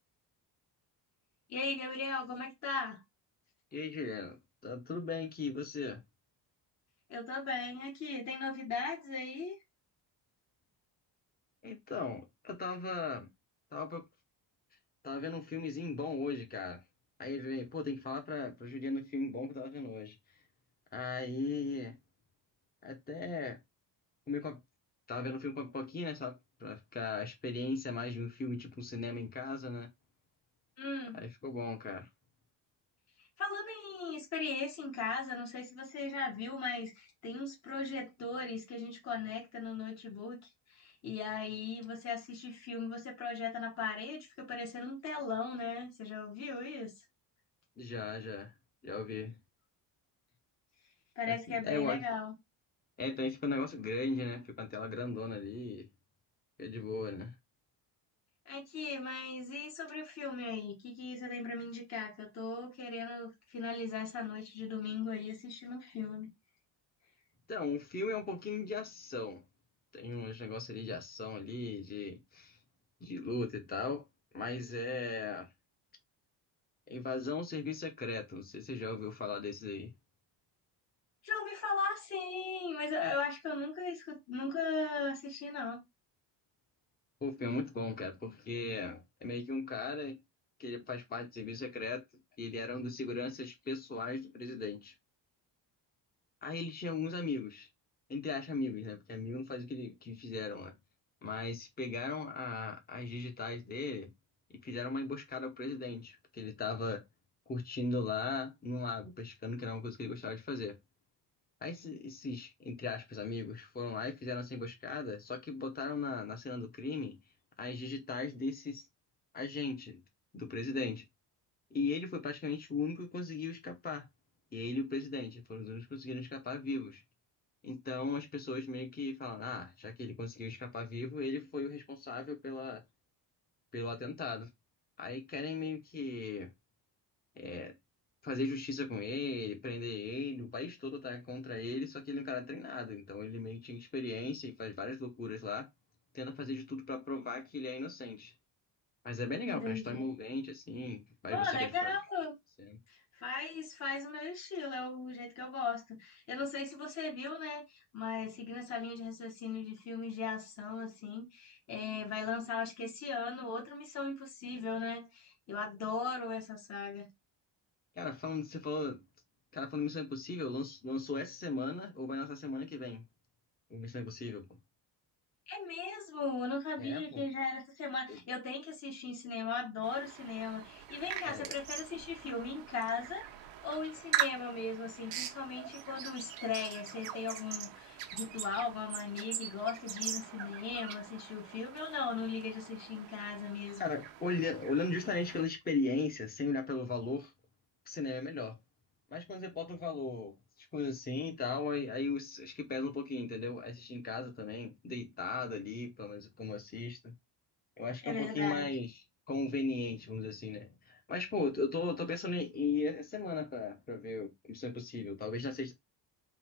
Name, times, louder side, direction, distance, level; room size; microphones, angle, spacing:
voice 1, 1.5-3.0 7.1-9.6 30.8-31.2 33.2-46.9 51.2-52.3 58.5-66.3 81.2-85.8 149.5-150.1 151.3-152.4 152.9-167.1 175.5-183.3 183.6-193.8 208.0-208.7, left 5 dB, 35° left, 1.2 m, -38 dB
voice 2, 3.7-6.0 11.6-13.3 13.7-14.0 15.0-16.8 17.2-20.2 20.9-22.0 22.8-23.6 24.3-24.6 25.1-29.9 31.1-32.1 47.8-48.5 48.8-49.3 51.3-51.4 51.6-52.0 53.0-55.9 56.6-57.3 67.5-69.4 69.9-72.6 73.0-74.0 74.3-75.5 76.9-79.9 87.2-90.2 90.6-92.0 92.4-94.9 96.4-97.7 98.1-100.7 101.2-104.1 104.6-107.0 107.5-110.8 111.6-117.2 117.6-118.8 119.3-120.0 120.3-121.0 121.7-124.1 124.5-127.0 127.6-132.8 133.7-134.5 135.0-136.5 137.4-137.7 138.2-145.7 146.1-148.3 149.0-151.9 152.6-152.8 168.0-169.0 169.5-173.0 173.7-174.5 176.8-177.2 178.1-178.2 181.3-181.5 193.8-197.3 197.9-198.6 199.1-207.1 207.8-208.9 209.3-215.7, left 4 dB, 20° left, 0.9 m, -38 dB
sound 1, 179.8-195.4, right 11 dB, 80° right, 0.8 m, -42 dB
4.0 x 2.4 x 4.3 m
cardioid pair, 155°, 44 cm